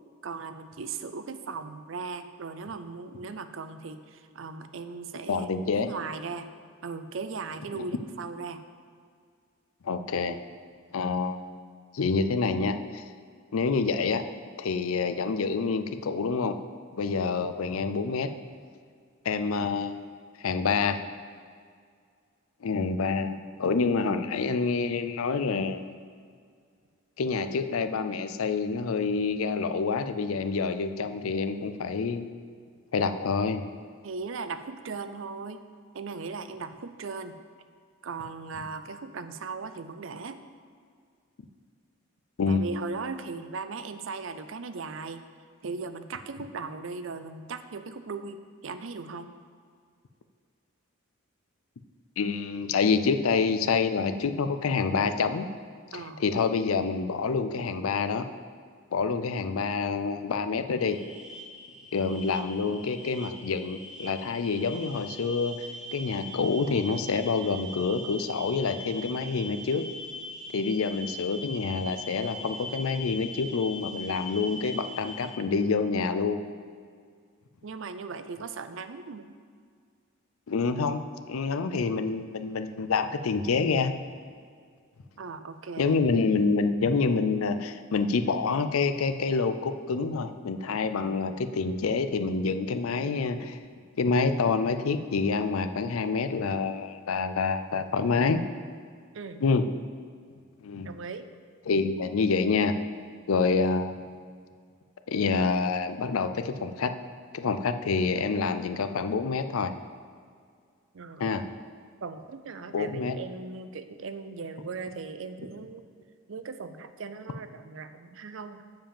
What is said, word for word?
còn là mình chỉ sửa cái phòng ra, rồi nếu mà nếu mà cần thì um, em sẽ kéo ngoài ra, ừ, kéo dài cái đuôi đằng sau ra. Ok, à, vậy như thế này nha. Nếu như vậy á thì vẫn giữ nguyên cái cũ đúng không? Bây giờ bề ngang bốn mét, em uh, hàng ba, hàng ba. Ủa nhưng mà hồi nãy anh nghe em nói là cái nhà trước đây ba mẹ xây nó hơi ra lộ quá, thì bây giờ em dời vô trong thì em cũng phải phải đập thôi. Thì nó là đập khúc trên thôi, em đang nghĩ là em đập khúc trên, còn uh, cái khúc đằng sau á thì vẫn để. Ừ. Tại vì hồi đó thì ba má em xây là được cái nó dài, thì bây giờ mình cắt cái khúc đầu đi rồi mình chắc vô cái khúc đuôi, thì anh thấy được không? Ừ, tại vì trước đây xây là trước nó có cái hàng ba chấm, à. Thì thôi bây giờ mình bỏ luôn cái hàng ba đó, bỏ luôn cái hàng ba ba mét đó đi, rồi mình làm luôn cái cái mặt dựng, là thay vì giống như hồi xưa cái nhà cũ thì nó sẽ bao gồm cửa cửa sổ với lại thêm cái mái hiên ở trước, thì bây giờ mình sửa cái nhà là sẽ là không có cái mái hiên ở trước luôn, mà mình làm luôn cái bậc tam cấp mình đi vô nhà luôn. Nhưng mà như vậy thì có sợ nắng không? Ừ, không, nắng thì mình mình mình làm cái tiền chế ra. À, ok. Giống như mình mình mình giống như mình mình chỉ bỏ cái cái cái lô cốt cứng thôi, mình thay bằng là cái tiền chế, thì mình dựng cái máy cái máy to máy thiết gì ra ngoài khoảng hai mét là là là, là thoải mái. Ừ. Ừ. Đồng ý. Thì như vậy nha. Rồi giờ bắt đầu tới cái phòng khách. Cái phòng khách thì em làm chừng có khoảng bốn mét thôi. Ừ. Ha. Phòng khách hả? Tại vì em em về quê thì em cũng muốn cái phòng khách cho nó rộng rộng, hay không?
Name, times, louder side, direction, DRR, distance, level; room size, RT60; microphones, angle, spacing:
voice 1, 0.2-5.5 5.7-6.5 6.8-8.6 34.0-35.6 35.9-37.4 38.0-40.4 42.5-45.2 45.6-48.4 48.6-49.3 55.9-56.2 77.6-79.3 85.2-86.0 99.1-99.4 100.8-101.3 110.9-111.3 112.0-115.8 116.3-118.6, right 4 dB, 65° right, 11 dB, 0.5 m, -38 dB
voice 2, 5.3-5.9 9.8-10.4 10.9-11.6 11.9-13.1 13.5-14.2 14.6-16.6 16.9-18.3 19.2-20.0 20.4-21.0 22.6-25.9 27.2-32.3 32.9-33.6 42.4-42.6 52.2-55.5 55.9-58.3 58.9-61.0 61.9-65.6 65.9-69.8 70.5-76.4 80.5-81.0 81.3-83.9 85.8-93.6 94.0-98.4 99.4-99.6 100.6-100.9 101.7-102.8 103.3-104.0 105.1-106.9 107.3-109.7 111.2-111.4 112.7-113.2, left 4 dB, 90° left, 10 dB, 0.5 m, -27 dB
sound 1, 60.8-75.3, left 1 dB, 5° right, 0.8 m, -41 dB
7.4 x 5.0 x 7.1 m, 2.1 s
head